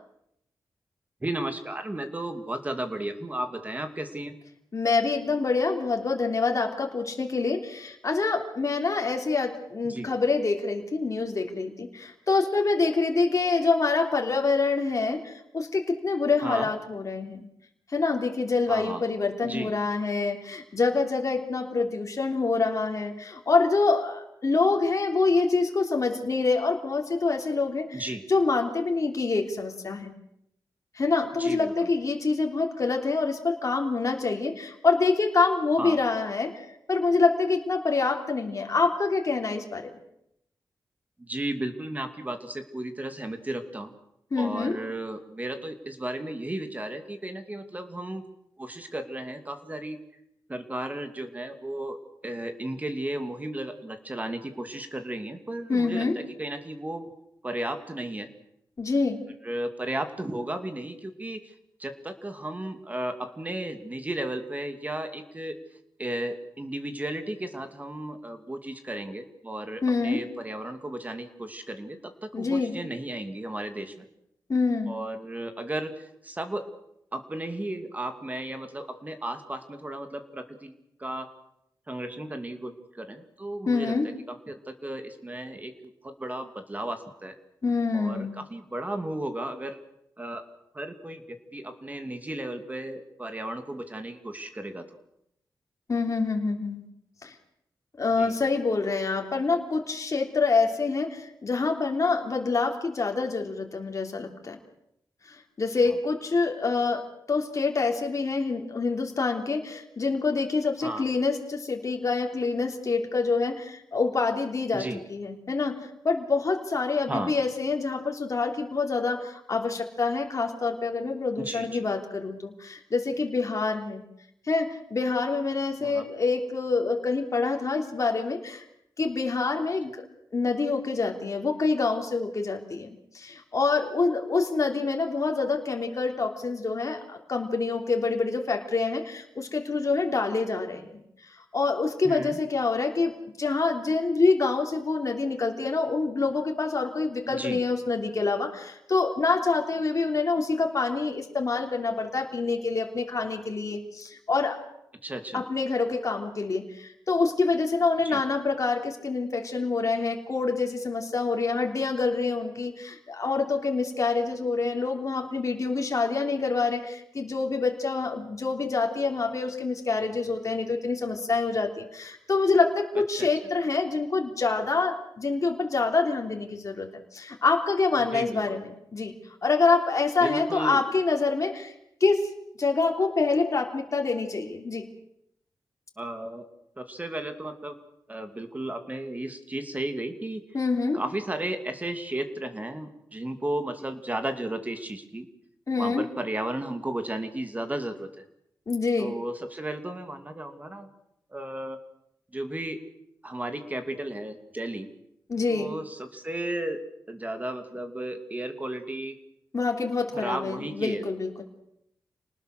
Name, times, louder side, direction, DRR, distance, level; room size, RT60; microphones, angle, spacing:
voice 1, 1.2-4.4 9.9-10.1 16.4-16.7 18.7-19.0 19.4-19.7 27.9-28.2 31.4-31.7 35.8-36.0 41.2-43.9 44.4-48.2 48.6-50.0 50.5-57.1 57.4-58.3 59.4-61.5 61.8-65.6 66.0-74.1 74.9-76.6 77.1-80.7 81.0-81.3 81.9-85.7 86.0-87.4 87.9-89.8 90.2-90.4 90.7-94.8 98.2-98.3 105.8-106.0 110.8-111.0 114.7-115.0 117.1-117.3 121.4-121.9 125.8-126.0 142.0-142.4 147.2-147.6 155.0-155.4 158.0-158.2 173.2-173.3 178.1-178.6 180.2-180.8 186.0-186.5 186.8-187.8 188.1-190.4 190.9-195.3 195.8-198.1 199.0-200.9 201.3-201.8 202.3-202.8 203.2-204.9 205.5-209.2 210.1-211.0, right 1 dB, 20° right, 7 dB, 2.7 m, -34 dB
voice 2, 4.7-17.4 17.9-30.1 30.9-39.8 44.3-44.8 55.7-56.2 58.8-59.2 69.8-70.2 72.3-72.8 74.5-74.9 83.7-84.1 87.6-88.3 95.9-96.8 97.2-97.3 98.0-104.6 105.3-107.0 107.3-124.0 124.5-128.6 129.0-130.0 130.3-141.0 141.5-143.1 143.4-154.6 155.3-179.1 179.4-181.7 182.0-184.9 190.5-191.0 195.7-196.0 198.7-199.1 205.3-205.7 209.5-211.4, left 4 dB, 45° left, 2 dB, 3.2 m, -26 dB
28.5 x 19.5 x 6.7 m, 0.78 s
wide cardioid pair, 95°, 7 cm